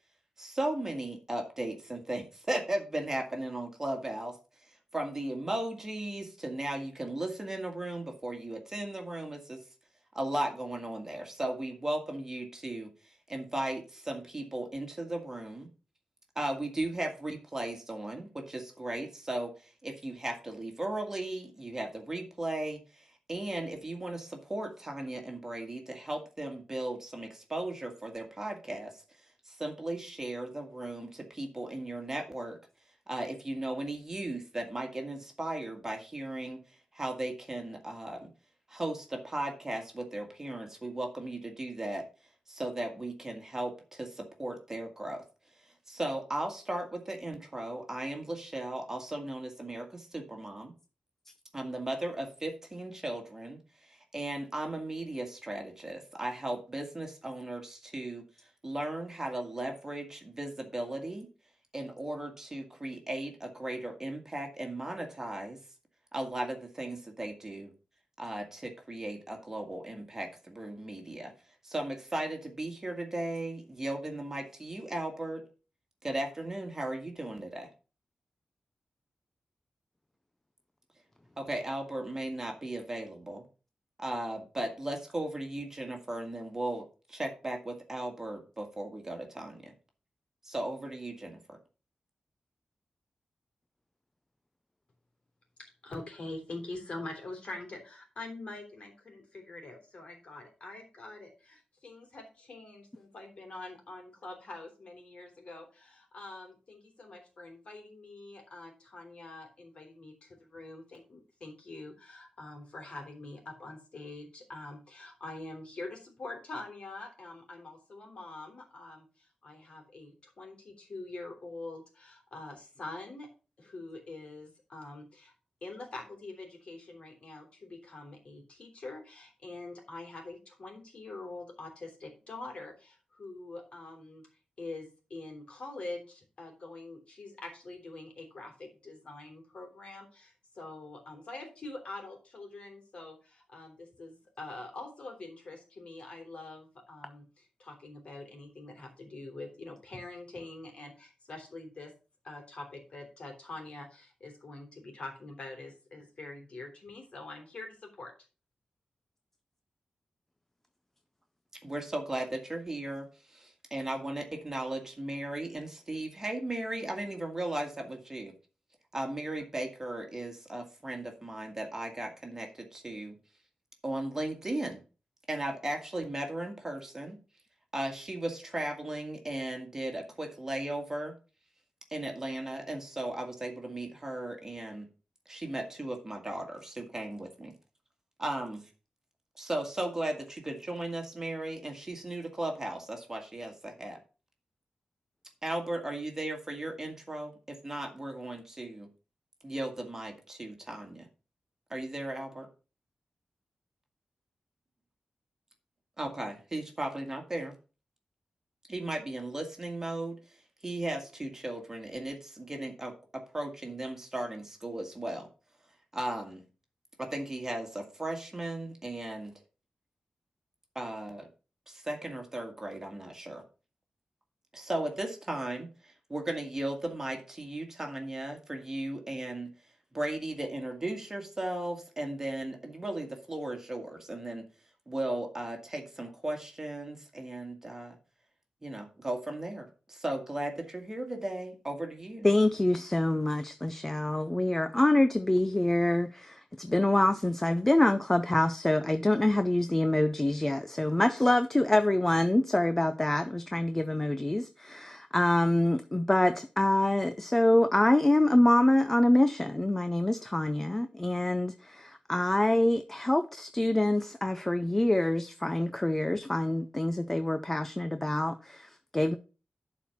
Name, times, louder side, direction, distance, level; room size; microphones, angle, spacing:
voice 1, 0.4-4.3 4.9-9.6 10.2-12.9 13.3-15.7 16.4-29.0 29.5-32.6 33.1-36.6 36.9-38.3 38.7-42.0 42.5-45.2 45.9-50.7 51.5-58.2 58.6-61.3 61.7-65.6 66.1-67.7 68.2-71.3 71.6-75.4 76.0-77.7 81.4-83.4 84.0-89.7 90.4-91.6 161.6-168.3 168.9-173.2 173.8-174.8 175.3-177.2 177.7-181.1 181.9-184.9 185.3-187.5 188.2-188.7 189.4-194.0 195.4-198.9 199.4-201.1 201.7-202.5 206.0-207.5 208.7-210.4 210.6-215.3 215.9-216.4 217.0-219.3 220.8-221.3 221.7-223.4 224.5-229.5 229.9-234.4 234.9-238.0 238.6-242.3, right 1 dB, 20° right, 1.8 m, -36 dB
voice 2, 95.8-123.3 123.6-125.3 125.6-134.3 134.6-151.9 152.2-158.1, left 2 dB, 50° left, 3.3 m, -45 dB
voice 3, 242.2-269.2, left 1 dB, 15° left, 0.4 m, -26 dB
11.5 x 4.4 x 5.7 m
wide cardioid pair, 180°, 2 cm